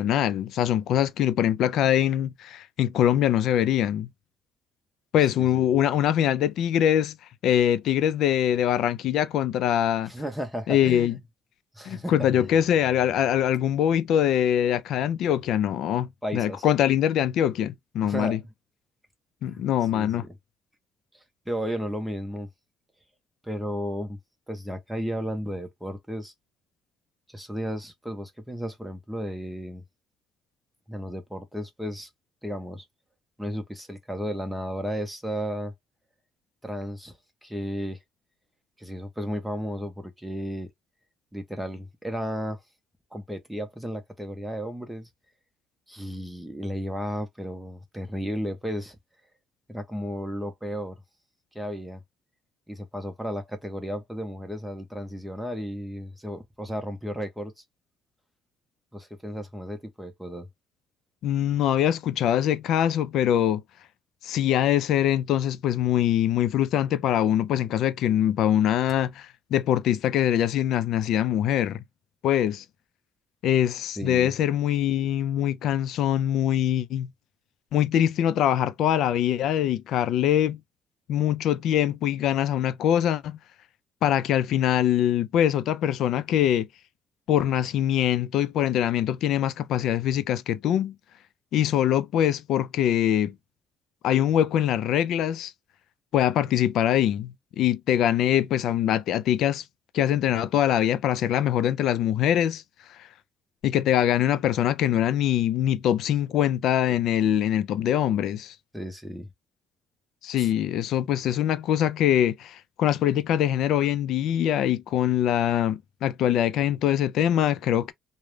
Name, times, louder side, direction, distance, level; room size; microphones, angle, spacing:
voice 1, 0.0-4.1 5.1-7.2 7.4-10.1 10.7-11.2 11.8-18.4 19.4-20.2 61.2-63.6 64.2-71.8 72.2-72.6 73.4-77.1 77.7-80.6 81.1-83.4 84.0-86.7 87.3-91.0 91.5-93.3 94.0-95.5 96.1-99.6 99.9-102.6 103.6-108.5 110.2-117.9, left 10 dB, 65° left, 0.3 m, -23 dB
voice 2, 5.4-5.7 10.1-11.2 11.7-12.5 16.2-16.7 18.0-18.4 19.4-19.6 19.9-20.4 21.5-22.5 23.4-24.2 24.5-26.3 27.3-29.8 30.9-32.1 32.4-32.8 33.4-35.7 36.6-38.0 38.8-40.7 41.3-42.6 43.1-45.1 45.9-49.0 49.7-51.0 51.5-52.0 52.7-57.5 58.9-60.5 74.0-74.3 106.9-107.0 108.7-109.3 110.4-110.5, equal, 5° right, 0.6 m, -34 dB
2.3 x 2.0 x 3.2 m
cardioid pair, 145°, 0 cm